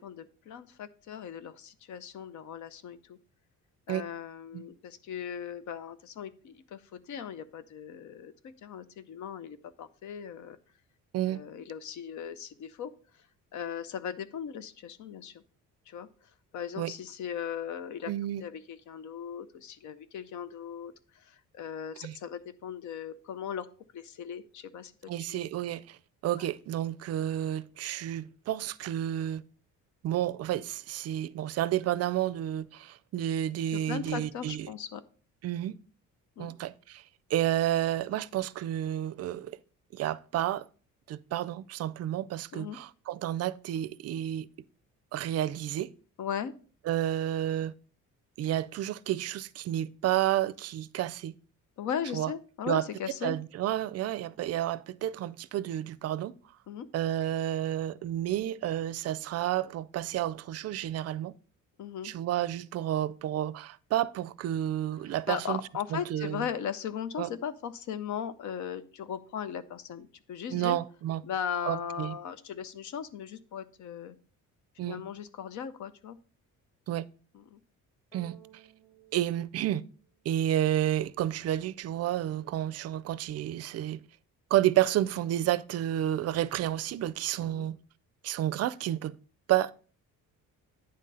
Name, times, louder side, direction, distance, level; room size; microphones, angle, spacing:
voice 1, 0.0-3.2 3.9-8.3 8.6-10.6 11.3-12.9 13.5-15.4 15.9-16.1 16.5-18.1 18.4-23.7 23.9-25.4 33.7-35.0 36.4-36.5 42.5-42.8 46.2-46.5 51.8-53.3 56.7-56.9 61.8-62.1 65.3-70.8 71.2-74.2 74.8-76.2 77.3-77.6 87.4-87.7, left 8 dB, 65° left, 0.7 m, -38 dB
voice 2, 18.1-18.4 22.0-22.2 25.1-26.0 26.2-29.4 30.0-34.7 35.4-35.7 36.4-37.0 37.3-39.6 39.9-40.7 41.1-44.5 45.1-45.9 46.9-47.7 48.4-51.3 52.1-52.3 52.7-52.9 53.2-56.4 56.9-61.3 62.0-65.6 65.9-66.5 67.2-67.3 70.5-71.2 71.7-72.2 74.8-75.0 76.9-77.0 78.1-78.6 79.1-79.8 80.2-84.0 84.5-87.8 88.2-89.2 89.5-89.7, right 12 dB, 50° right, 0.4 m, -30 dB
sound 1, 78.1-80.7, right 7 dB, ahead, 1.3 m, -58 dB
9.7 x 3.8 x 5.4 m
cardioid pair, 145°, 32 cm